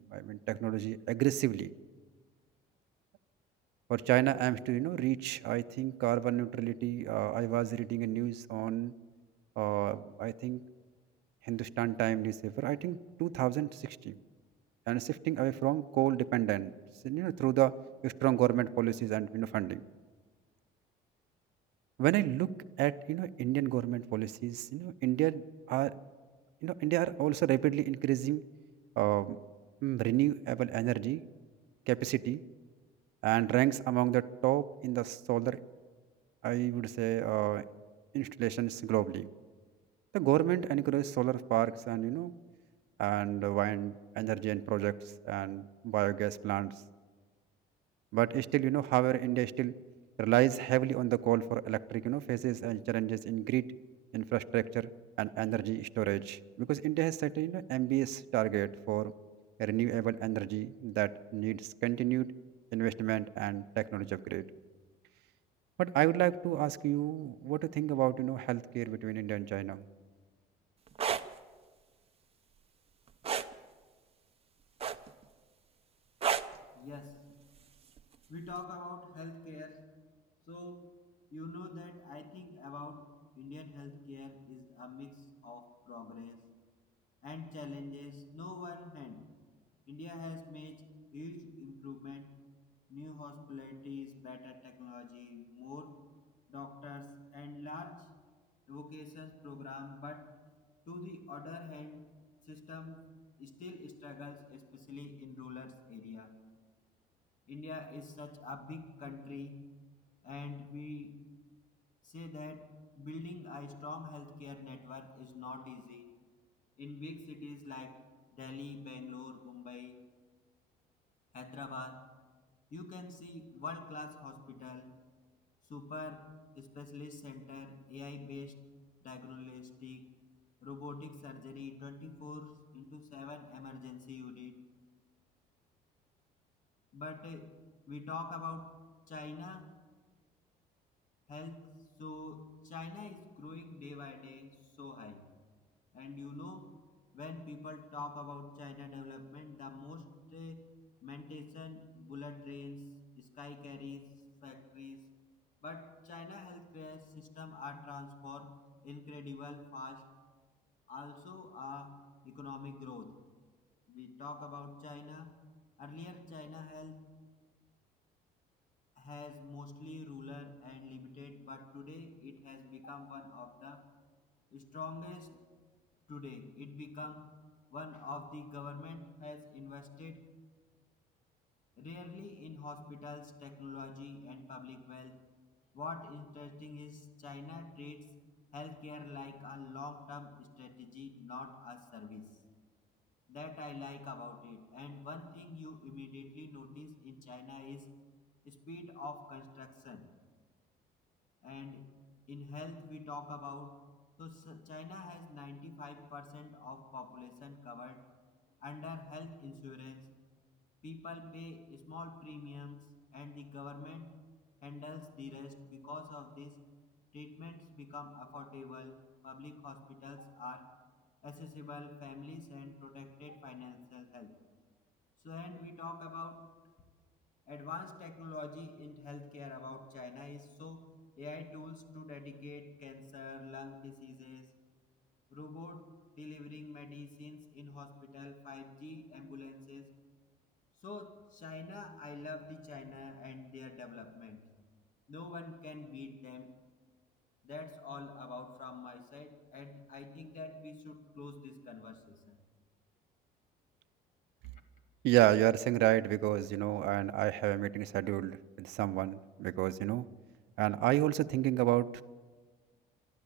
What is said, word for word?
I mean technology aggressively. For China aims to you know reach, I think, carbon neutrality. Uh, I was reading a news on uh, I think Hindustan Time newspaper. I think two thousand sixty, and shifting away from coal dependence, you know, through the strong government policies and you know funding. When I look at you know Indian government policies, you know India are you know India are also rapidly increasing um, mm, renewable energy capacity and ranks among the top in the solar, I would say, uh, installations globally. The government encourages solar parks and you know and wind energy and projects and biogas plants. But still, you know, however, India still relies heavily on the coal for electric, you know, faces and challenges in grid infrastructure and energy storage. Because India has set a you know, ambitious target for renewable energy that needs continued investment and technology upgrade. But I would like to ask you what to think about you know healthcare between India and China. Yes, we talk about healthcare. So, you know that I think about Indian healthcare is a mix of progress and challenges. No one hand, India has made huge improvement, new hospitalities, better technology, more doctors, and large vocations program. But to the other hand, system still struggles, especially in rural area. India is such a big country, and we say that building a strong healthcare network is not easy. In big cities like Delhi, Bangalore, Mumbai, Hyderabad, you can see world class hospital, super specialist center, A I based diagnostic, robotic surgery, twenty-four into seven emergency unit. But uh, we talk about China health. So China is growing day by day so high. And you know, when people talk about China development, the most uh, mention bullet trains, sky carriers, factories. But China healthcare system are transformed incredible fast. Also, uh, economic growth. We talk about China. Earlier, China health has mostly rural and limited, but today it has become one of the strongest. Today it become one of the government has invested rarely in hospitals, technology, and public wealth. What interesting is China treats healthcare like a long-term strategy, not a service. That I like about it. And one thing you immediately notice in China is speed of construction. And in health we talk about, so s- China has ninety-five percent of population covered under health insurance. People pay small premiums and the government handles the rest. Because of this, treatments become affordable, public hospitals are accessible, families and protected financial health. So, and we talk about advanced technology in healthcare about China is so A I tools to dedicate cancer, lung diseases, robot delivering medicines in hospital, five G ambulances. So China, I love the China and their development. No one can beat them. That's all about from my side, and I think that we should close this conversation. Yeah, you are saying right because you know, and I have a meeting scheduled with someone because you know, and I also thinking about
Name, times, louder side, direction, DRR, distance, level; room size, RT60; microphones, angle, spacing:
voice 1, 0.0-1.7 3.9-8.9 9.6-10.6 11.4-14.2 14.9-16.7 17.0-17.7 18.0-19.8 22.0-22.5 22.8-25.4 25.7-25.9 26.6-28.4 29.0-29.4 29.8-31.2 31.9-32.4 33.2-35.6 36.4-37.6 38.1-39.3 40.1-42.3 43.0-44.9 45.2-46.7 48.1-49.7 50.2-53.6 54.1-54.9 55.2-59.1 59.6-62.3 62.7-64.4 65.8-69.8 255.0-260.1 260.6-262.0, right 15 dB, 85° right, 15 dB, 0.6 m, -30 dB
sound 1, 70.9-71.2 73.2-73.5 74.8-75.2 76.2-76.6 78.0-78.1, right 7 dB, 35° right, 0.9 m, -31 dB
voice 2, 76.7-77.2 78.3-79.9 80.5-80.9 81.3-83.1 83.3-86.4 87.2-89.3 89.9-92.3 92.9-96.0 96.5-98.1 98.7-100.4 100.9-102.1 102.4-103.1 103.4-106.3 107.5-109.6 110.2-111.1 112.0-116.1 116.8-118.0 118.3-120.0 121.3-122.1 122.7-124.9 125.7-128.6 129.0-130.1 130.6-134.6 136.9-137.5 137.9-139.8 141.3-141.7 142.0-145.2 145.9-146.8 147.1-150.7 151.0-152.8 153.2-154.1 154.4-155.1 155.6-158.6 158.8-160.1 160.9-163.2 163.9-165.4 165.8-167.1 169.0-173.9 174.5-175.5 176.1-177.3 177.7-180.2 181.8-185.2 185.7-188.1 188.5-192.3 193.3-197.9 198.4-200.1 201.4-201.8 202.3-203.8 204.2-208.0 208.6-210.1 210.8-212.9 213.1-214.1 214.6-216.6 217.1-220.7 221.2-224.3 225.2-226.5 227.5-234.5 235.3-235.8 236.2-239.9 240.8-244.4 245.1-246.5 247.4-252.4 254.5-254.6, left 3 dB, 50° left, 6 dB, 2.7 m, -46 dB
26.5 x 12.0 x 8.6 m, 1.5 s
cardioid pair, 110°, 17 cm